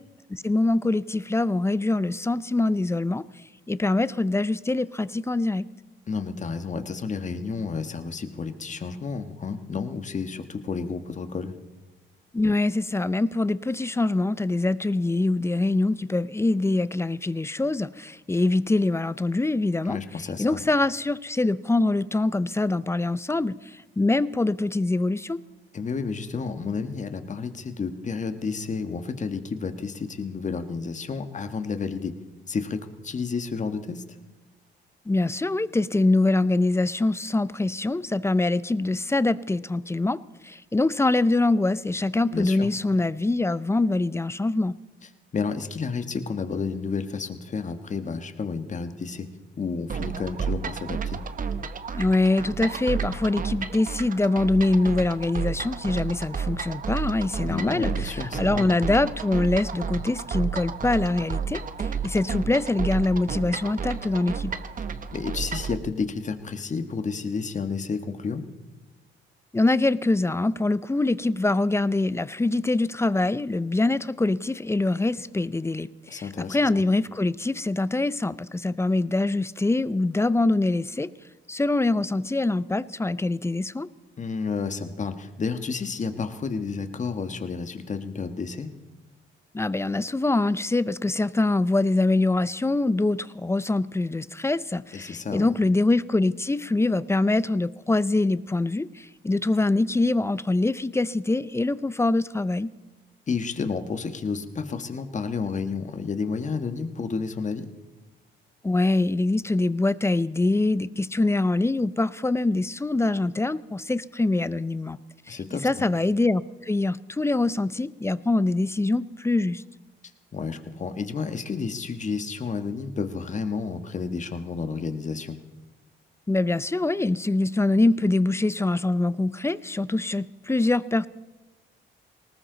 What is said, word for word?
Ces moments collectifs-là vont réduire le sentiment d'isolement et permettre d'ajuster les pratiques en direct. Non, mais t'as raison. De toute façon, les réunions, elles servent aussi pour les petits changements, hein, non? Ou c'est surtout pour les gros protocoles? Ouais, c'est ça. Même pour des petits changements, tu as des ateliers ou des réunions qui peuvent aider à clarifier les choses et éviter les malentendus, Ouais, évidemment. je pensais à Et ça. donc, ça rassure, tu sais, de prendre le temps comme ça d'en parler ensemble, même pour de petites évolutions. Et mais oui, mais justement, mon amie, elle a parlé, tu sais, de période d'essai où en fait, là, l'équipe va tester, tu sais, une nouvelle organisation avant de la valider. C'est fréquent d'utiliser ce genre de test? Bien sûr, oui, tester une nouvelle organisation sans pression, ça permet à l'équipe de s'adapter tranquillement. Et donc, ça enlève de l'angoisse et chacun peut Bien sûr. donner son avis avant de valider un changement. Mais alors, est-ce qu'il arrive, tu sais, qu'on abandonne une nouvelle façon de faire après, bah, je sais pas moi, une période d'essai où on finit quand même toujours par s'adapter? Oui, tout à fait. Parfois, l'équipe décide d'abandonner une nouvelle organisation si jamais ça ne fonctionne pas, hein, et c'est Oui, normal. bien sûr, c'est Alors, on normal. adapte ou on laisse de côté ce qui ne colle pas à la réalité. Et cette souplesse, elle garde la motivation intacte dans l'équipe. Mais tu sais s'il y a peut-être des critères précis pour décider si un essai est concluant? Il y en a quelques-uns, hein. Pour le coup, l'équipe va regarder la fluidité du travail, le bien-être collectif et le respect des délais. C'est Après, intéressant un ça. débrief collectif, c'est intéressant parce que ça permet d'ajuster ou d'abandonner l'essai selon les ressentis et l'impact sur la qualité des soins. Mmh, ouais, ouais, ça me parle. D'ailleurs, tu sais s'il y a parfois des désaccords euh, sur les résultats d'une période d'essai? Ah ben, il y en a souvent, hein, tu sais, parce que certains voient des améliorations, d'autres ressentent plus de stress. Et c'est ça, Et ouais. donc, le débrief collectif, lui, va permettre de croiser les points de vue et de trouver un équilibre entre l'efficacité et le confort de travail. Et justement, pour ceux qui n'osent pas forcément parler en réunion, il y a des moyens anonymes pour donner son avis? Ouais, il existe des boîtes à idées, des questionnaires en ligne ou parfois même des sondages internes pour s'exprimer anonymement. C'est Et top ça, ça. ça va aider à recueillir tous les ressentis et à prendre des décisions plus justes. Ouais, je comprends. Et dis-moi, est-ce que des suggestions anonymes peuvent vraiment entraîner des changements dans l'organisation? Mais bien sûr, oui, une suggestion anonyme peut déboucher sur un changement concret, surtout sur plusieurs personnes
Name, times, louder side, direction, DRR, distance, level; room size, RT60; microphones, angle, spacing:
voice 1, 0.3-5.7 12.3-20.0 20.4-25.4 35.1-44.7 51.9-64.5 69.5-81.1 81.5-83.9 89.5-102.7 108.6-115.0 115.3-119.6 126.3-131.1, left 2 dB, 15° left, 17 dB, 0.5 m, -24 dB
voice 2, 6.1-11.5 19.8-20.6 25.7-32.1 32.5-34.0 42.3-42.7 45.3-49.3 49.6-51.2 57.5-58.7 65.1-68.5 76.1-76.6 84.2-88.7 94.9-95.5 103.3-107.7 115.3-115.7 120.3-125.4, left 5 dB, 40° left, 8 dB, 1.5 m, -31 dB
sound 1, 49.9-65.8, right 6 dB, 45° right, 1.0 m, -31 dB
19.0 x 19.0 x 4.0 m, 1.1 s
cardioid pair, 90°, 20 cm